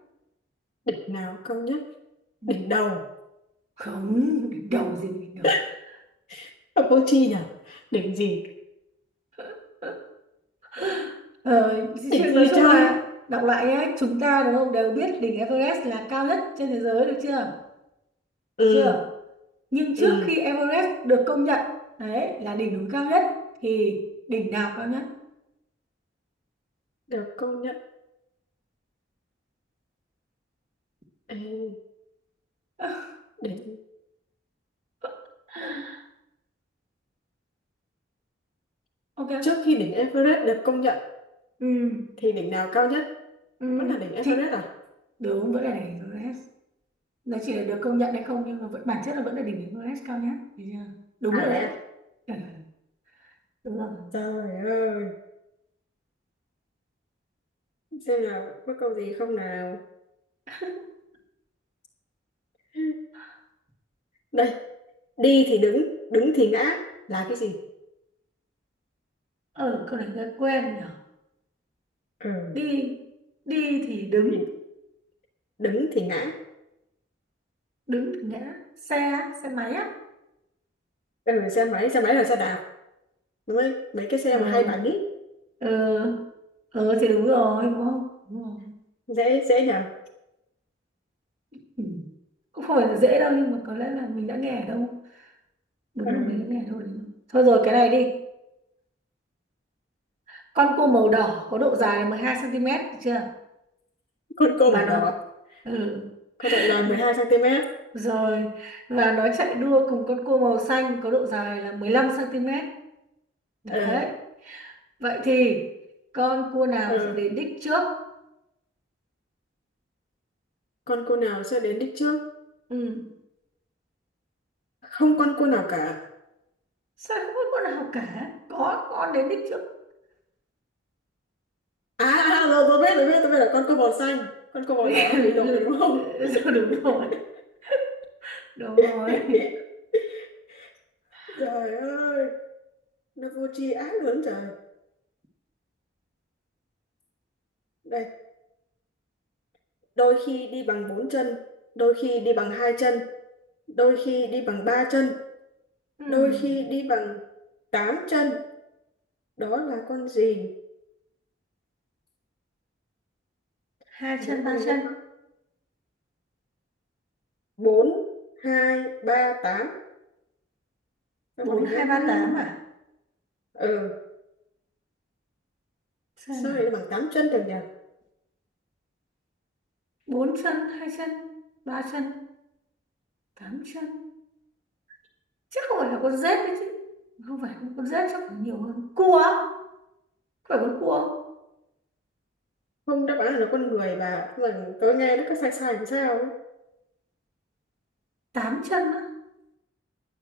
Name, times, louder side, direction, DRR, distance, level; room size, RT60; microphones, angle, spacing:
voice 1, 0.9-1.8 2.5-3.0 5.4-5.6 6.3-6.5 6.8-8.4 12.1-12.9 18.6-18.9 20.0-20.3 27.1-27.8 31.3-31.7 33.4-33.8 39.4-41.0 42.2-43.1 43.8-44.6 51.3-51.7 54.1-55.1 57.9-59.8 62.7-63.0 64.3-64.5 65.2-66.8 67.1-67.5 72.2-72.6 74.3-74.4 75.6-76.3 81.3-82.6 83.5-85.0 89.1-89.9 96.0-96.5 104.4-105.1 106.4-107.7 113.7-114.0 116.9-117.2 120.9-122.2 124.8-126.0 132.0-136.0 138.8-139.5 139.9-140.7 141.3-142.3 143.2-144.5 147.9-148.1 150.0-151.4 151.8-153.0 153.7-155.2 156.1-157.2 157.7-158.4 159.4-160.5 164.2-164.9 167.6-168.0 168.4-169.7 171.4-172.4 173.5-173.9 176.4-177.6 192.9-196.3, left 1 dB, 45° left, 0 dB, 1.3 m, -23 dB
voice 2, 3.8-5.5 9.4-9.5 9.8-10.0 10.7-11.2 11.4-13.0 13.3-17.6 18.7-19.0 19.7-21.7 22.0-25.1 32.8-33.1 35.0-35.2 35.5-36.0 39.2-39.5 41.6-42.2 43.6-44.4 45.2-46.4 47.3-51.7 52.3-52.6 53.6-54.1 60.5-60.9 63.1-63.3 69.6-71.0 72.5-73.0 73.5-74.4 77.9-78.6 78.9-79.9 84.3-84.8 85.6-86.2 86.7-88.8 91.8-92.1 92.5-95.0 96.0-98.2 100.3-103.3 104.7-105.0 105.7-106.1 106.4-107.0 107.9-112.7 113.6-114.1 114.4-115.7 116.1-118.0 122.7-123.2 127.1-129.7 134.8-135.7 136.0-137.1 137.6-137.9 138.2-139.4 141.1-141.5 156.0-156.4 163.9-164.9 171.4-172.6 176.3-176.6 180.1-181.2 181.7-182.2 183.4-184.0 185.5-186.7 187.2-189.6 190.5-191.2 198.3-199.1, right 1 dB, 35° right, -2 dB, 1.7 m, -25 dB
11.0 x 9.9 x 6.3 m, 0.87 s
head